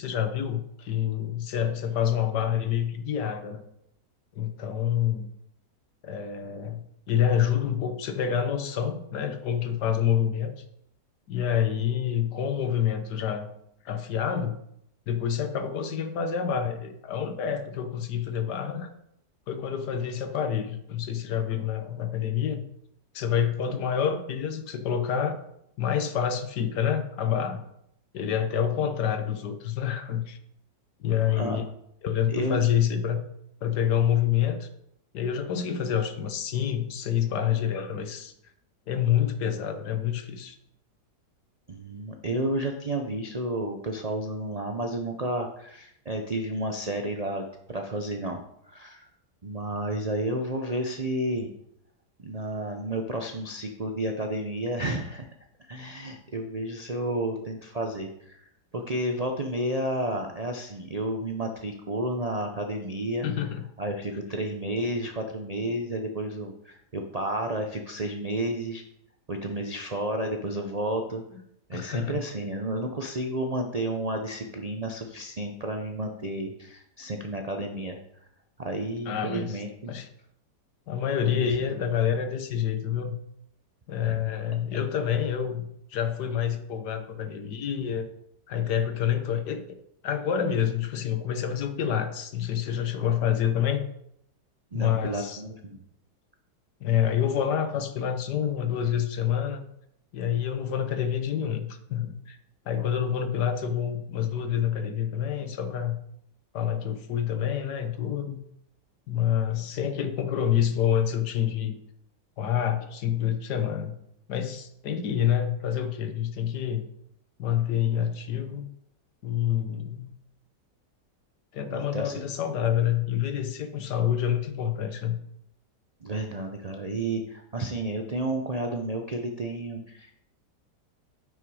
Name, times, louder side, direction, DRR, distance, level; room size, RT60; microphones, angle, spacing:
voice 1, 0.0-3.6 4.3-5.3 6.0-10.6 11.3-13.5 13.8-14.6 15.1-18.9 19.5-22.6 23.1-25.4 25.8-27.6 28.1-30.4 31.0-31.6 32.0-33.2 33.6-34.7 35.1-38.3 38.9-40.6 63.2-63.6 71.7-72.2 79.1-79.6 79.9-80.1 80.9-83.2 83.9-88.1 88.5-89.6 90.0-93.8 94.7-95.4 96.8-99.6 100.1-102.4 102.7-106.0 106.5-108.4 109.1-111.8 112.4-113.9 114.3-116.8 117.4-118.7 119.2-120.1 121.5-125.2, left 9 dB, 75° left, 8 dB, 1.5 m, -27 dB
voice 2, 32.3-32.7 41.7-49.1 49.4-51.5 52.2-55.3 55.7-63.3 63.8-68.8 69.3-71.2 71.7-78.0 78.6-79.9 81.3-81.5 84.1-84.2 94.7-95.8 121.7-122.1 126.0-130.1, right 1 dB, 50° right, 3 dB, 0.4 m, -31 dB
9.3 x 5.9 x 4.8 m, 0.74 s
omnidirectional pair, 1.8 m